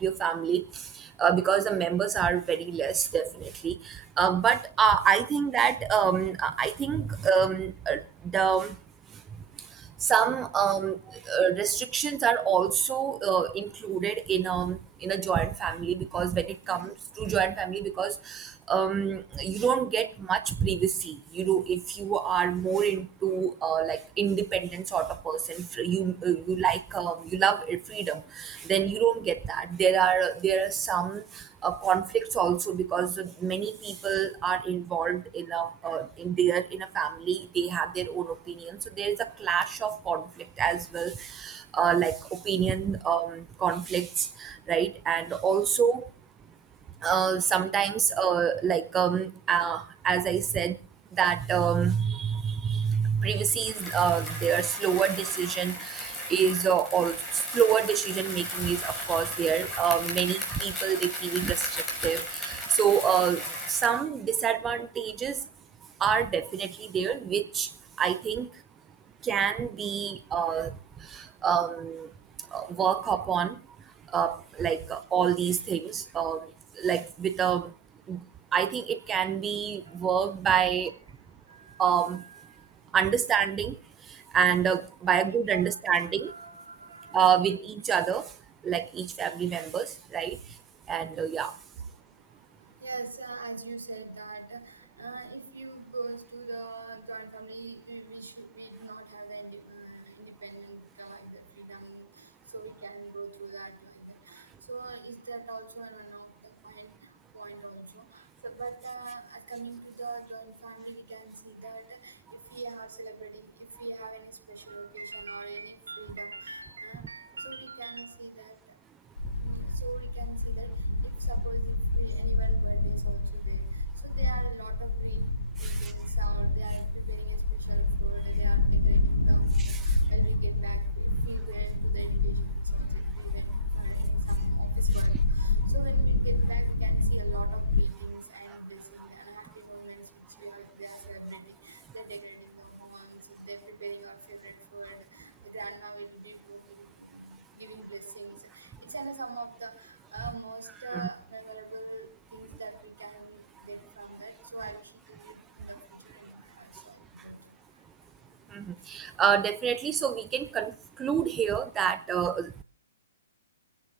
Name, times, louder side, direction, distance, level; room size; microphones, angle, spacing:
voice 1, 0.0-8.7 9.7-40.3 40.6-46.1 47.0-50.8 51.2-65.4 66.0-67.7 68.0-68.5 69.2-70.7 71.0-72.1 72.5-73.6 74.1-76.5 76.8-77.7 78.1-78.2 78.5-80.9 81.8-82.2 82.9-83.8 84.1-86.3 87.1-88.3 88.6-90.4 90.9-91.5 125.6-125.9 129.6-129.9 150.9-151.1 158.5-162.6, right 8 dB, 15° right, 0.6 m, -27 dB
Bicycle, 53.5-64.1, equal, ahead, 6.0 m, -36 dB
voice 2, 79.8-80.7 81.5-82.5 85.1-87.6 92.8-113.5 113.8-118.5 119.4-120.7 121.0-125.3 125.6-157.5, right 3 dB, 65° right, 4.5 m, -42 dB
sound 1, 119.2-137.8, left 2 dB, 80° left, 2.1 m, -27 dB
27.0 x 10.0 x 2.6 m
figure-of-eight pair, 120°, 0 cm